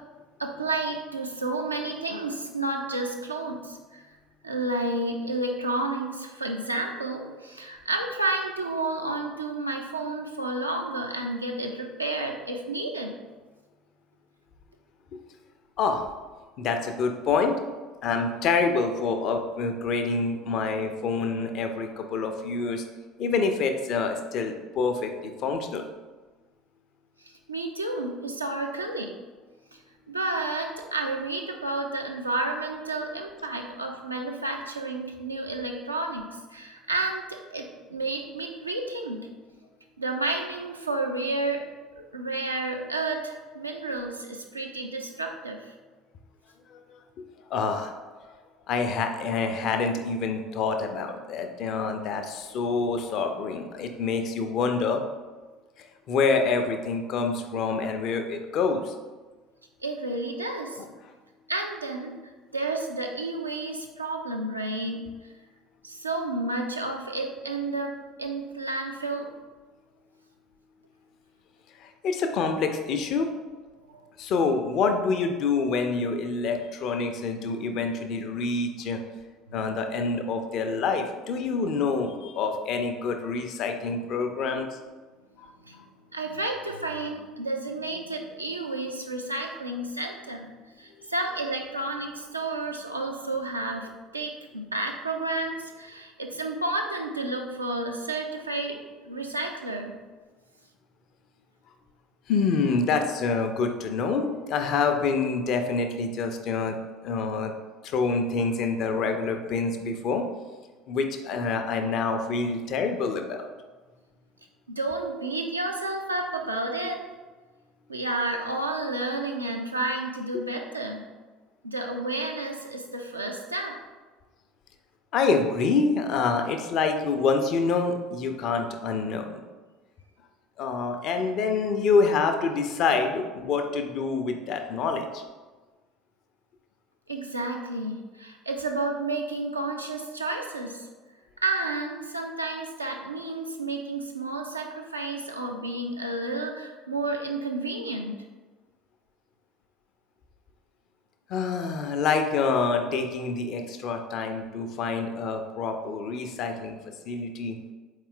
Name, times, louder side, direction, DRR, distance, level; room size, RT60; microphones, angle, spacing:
voice 1, 0.4-4.0 4.4-13.2 27.5-29.1 30.1-36.2 36.5-39.2 40.0-41.7 42.0-45.7 59.8-60.8 61.5-62.1 62.5-65.1 65.8-67.9 68.2-69.3 73.9-74.0 79.5-79.8 85.6-85.8 86.1-90.5 90.8-93.9 94.1-99.9 114.7-117.0 117.9-121.0 121.6-123.8 137.1-140.9 141.4-148.1, right 2 dB, 90° right, 2 dB, 0.4 m, -31 dB
voice 2, 16.6-17.6 18.0-22.8 23.2-25.9 46.7-46.8 47.2-47.3 47.5-47.9 48.7-55.0 56.1-58.9 60.8-60.9 71.8-73.3 74.2-79.0 79.5-84.7 102.3-106.8 107.0-107.5 107.8-110.2 110.9-113.4 125.1-129.4 130.6-135.2 151.3-156.8 157.1-157.6, left 4 dB, 50° left, 6 dB, 0.5 m, -27 dB
4.3 x 3.2 x 3.7 m, 1.3 s
figure-of-eight pair, 60°, 0 cm